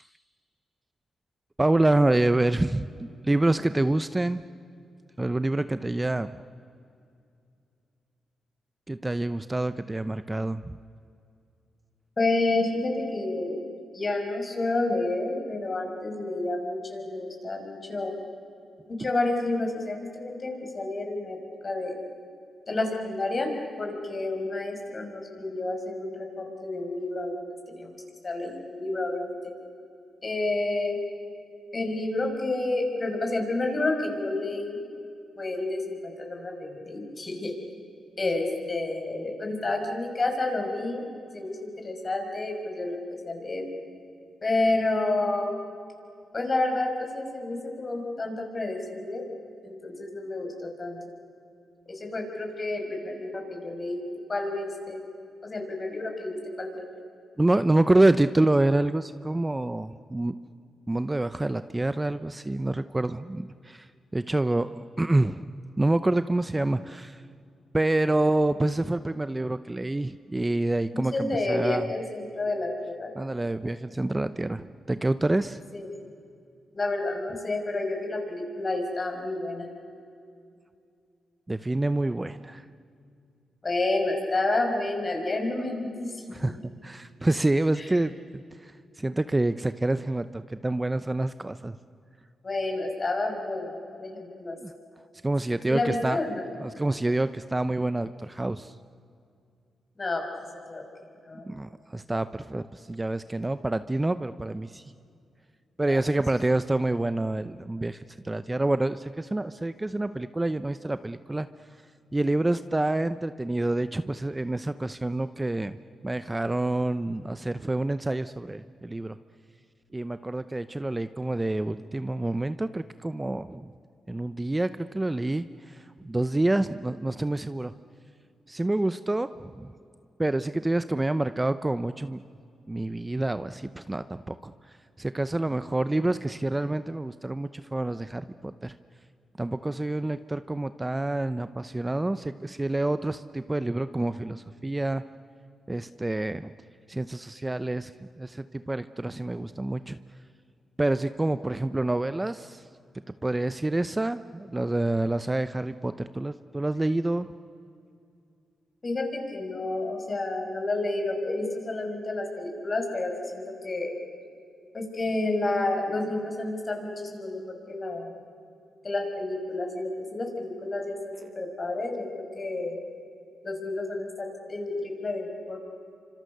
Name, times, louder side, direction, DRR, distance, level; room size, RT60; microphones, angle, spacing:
voice 1, 1.6-4.4 5.2-6.3 8.9-10.7 57.4-60.3 60.9-65.5 65.8-67.2 67.7-71.9 73.1-75.6 81.5-82.6 86.3-88.1 88.6-88.7 89.0-91.8 94.6-94.7 95.2-96.2 96.6-98.8 101.5-104.8 105.8-111.5 112.1-115.8 116.0-119.2 119.9-123.6 124.1-127.7 128.5-129.3 129.6-129.7 130.2-132.2 132.7-134.5 135.0-138.7 139.4-145.0 145.7-146.5 146.9-147.9 148.2-150.0 150.8-152.6 153.2-157.3, right 2 dB, 20° right, 12 dB, 0.7 m, -27 dB
voice 2, 12.2-13.6 13.9-18.1 18.9-21.4 21.6-22.0 22.7-23.5 23.8-27.3 27.7-29.4 30.2-31.0 31.7-34.8 35.4-37.5 38.2-41.0 41.3-43.7 44.4-45.5 46.3-49.2 49.6-51.0 51.9-54.0 54.3-55.0 55.4-56.8 71.1-73.1 75.7-75.9 76.7-79.7 83.6-86.5 87.8-87.9 92.4-94.6 95.7-96.4 100.0-100.2 100.7-100.8 101.3-101.5 105.9-106.0 158.8-164.0 164.7-168.1 168.8-172.8 173.4-175.6, left 2 dB, 40° left, 2 dB, 6.1 m, -30 dB
29.0 x 25.5 x 6.8 m, 2.5 s
cardioid pair, 70°, 0 cm